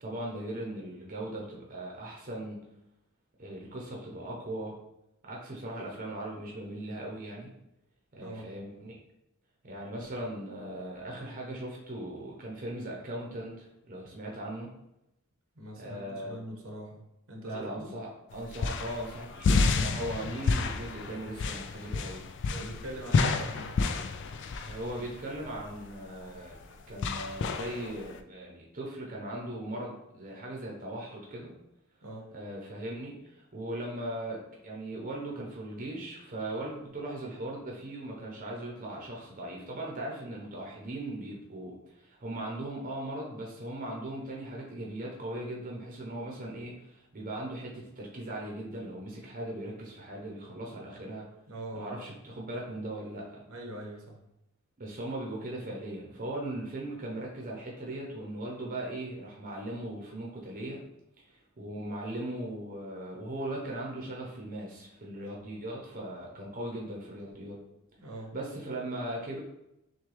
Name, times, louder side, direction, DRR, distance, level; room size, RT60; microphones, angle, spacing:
voice 1, 0.0-2.6 3.4-4.7 5.3-7.5 8.1-9.0 9.6-14.7 15.8-16.4 17.4-22.2 23.1-23.5 24.7-31.5 32.3-51.3 51.7-53.4 54.8-60.8 61.6-67.6 68.3-69.4, right 1 dB, 40° right, -2 dB, 0.7 m, -39 dB
voice 2, 8.2-8.5 15.6-17.9 22.5-23.7 32.0-32.3 51.5-52.0 53.5-54.2 68.0-68.3, right 1 dB, 75° right, 0 dB, 1.0 m, -43 dB
sound 1, 18.3-28.2, left 4 dB, 55° left, 0.3 m, -30 dB
6.0 x 2.3 x 3.2 m, 0.85 s
head